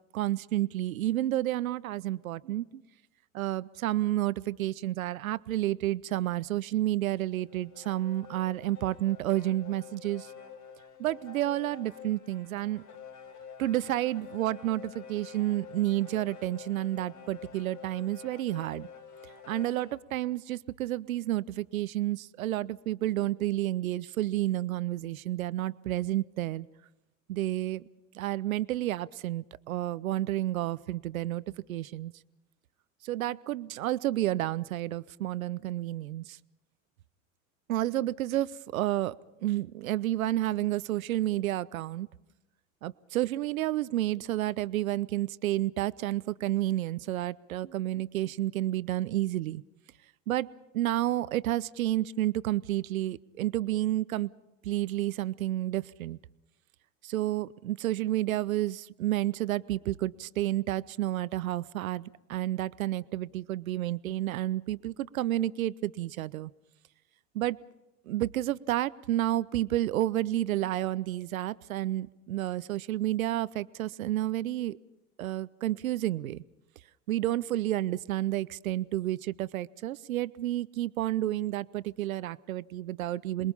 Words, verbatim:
constantly, even though they are not as important. Uh, some notifications are app related, some are social media related, some are important urgent messages, but they all are different things. And to decide what notification needs your attention on that particular time is very hard. And a lot of times, just because of these notifications, a lot of people don't really engage fully in a conversation. They are not present there. They are mentally absent or wandering off into their notifications. So that could also be a downside of modern convenience. Also, because of uh, mm, everyone having a social media account, uh, social media was made so that everyone can stay in touch and for convenience, so that uh, communication can be done easily. But now it has changed into completely into being completely something different. So social media was meant so that people could stay in touch no matter how far, and that connectivity could be maintained, and people could communicate with each other. But because of that, now people overly rely on these apps, and uh, social media affects us in a very uh, confusing way. We don't fully understand the extent to which it affects us, yet we keep on doing that particular activity without even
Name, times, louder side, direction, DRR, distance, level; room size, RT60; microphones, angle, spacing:
voice 1, 0.1-2.8 3.3-10.3 11.0-12.8 13.6-18.9 19.5-26.7 27.3-27.8 28.1-31.4 31.7-32.1 33.0-36.4 37.7-39.2 39.4-42.1 42.8-49.6 50.3-50.5 50.7-54.3 54.6-56.2 57.0-66.5 67.3-67.6 68.1-74.8 75.2-76.4 77.1-83.5, right 14 dB, 90° right, 18 dB, 0.7 m, -30 dB
sound 1, 7.4-20.0, left 7 dB, 45° left, 3.2 m, -48 dB
27.5 x 21.0 x 5.5 m, 0.96 s
hypercardioid pair, 95°, 40 cm